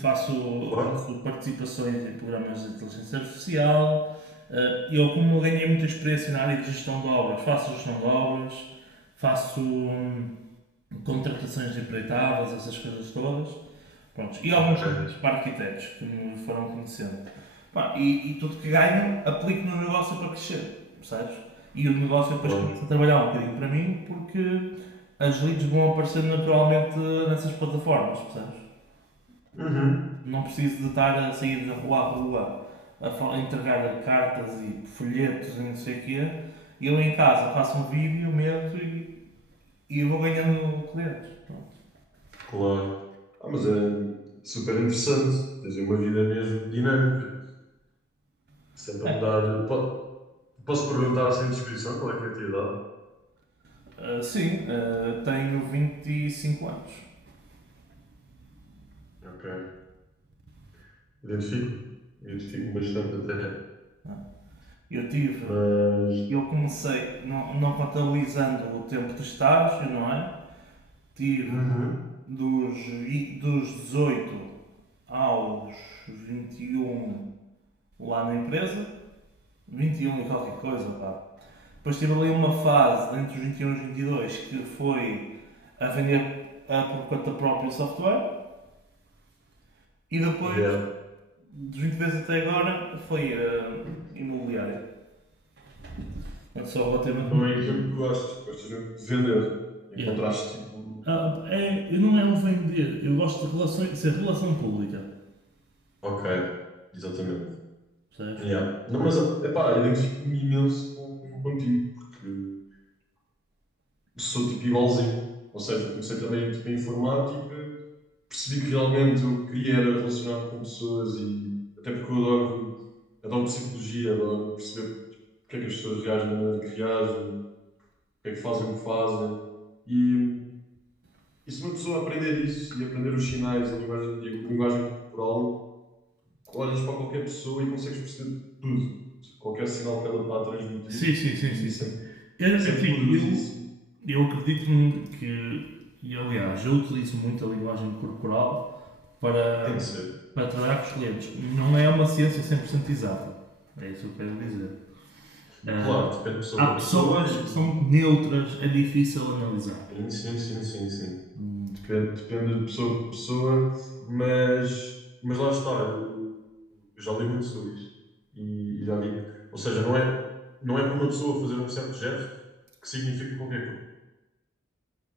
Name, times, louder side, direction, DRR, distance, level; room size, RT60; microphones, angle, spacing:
voice 1, 0.0-0.7 1.1-8.7 9.2-10.3 10.9-13.5 13.9-20.7 21.0-28.6 30.3-39.1 39.9-41.2 41.5-41.6 42.3-42.5 49.0-49.2 54.0-57.0 62.3-62.7 64.0-64.2 64.9-65.5 66.3-70.3 71.2-71.6 72.3-74.5 75.1-77.2 78.0-78.9 79.7-81.2 81.5-81.6 81.8-85.2 85.8-86.3 86.6-88.3 90.1-90.6 91.5-93.8 94.1-94.8 95.8-97.9 100.0-100.2 101.1-105.1 108.2-108.4 140.9-141.9 142.4-143.4 144.0-145.7 146.0-148.6 149.2-149.8 150.4-153.3 153.8-154.7 155.1-156.0 156.6-159.8 161.4-161.8, right 2 dB, 50° right, 2 dB, 0.6 m, -26 dB
voice 2, 0.7-1.0 14.5-15.0 22.4-22.7 29.5-30.0 42.5-42.9 43.4-44.1 44.4-47.3 48.8-49.9 50.7-52.7 59.2-59.7 61.2-61.8 62.2-63.5 65.4-66.2 71.4-72.0 90.4-90.8 93.8-94.0 97.3-99.5 99.9-101.0 106.0-106.5 106.9-107.5 108.4-111.8 112.2-112.6 114.1-115.2 115.5-117.7 118.3-121.5 121.8-122.7 123.2-124.9 125.5-127.3 128.2-129.4 129.9-130.4 131.5-134.8 135.1-135.5 136.5-138.3 138.6-138.9 139.4-141.0 141.4-141.9 142.6-143.4 149.6-150.1 155.5-157.7 159.9-161.2 161.9-164.9 165.2-166.3 167.0-167.8 168.3-169.1 169.5-170.1 170.6-172.2 172.8-173.7, equal, ahead, -4 dB, 1.8 m, -27 dB
9.8 x 5.9 x 3.6 m, 1.0 s
head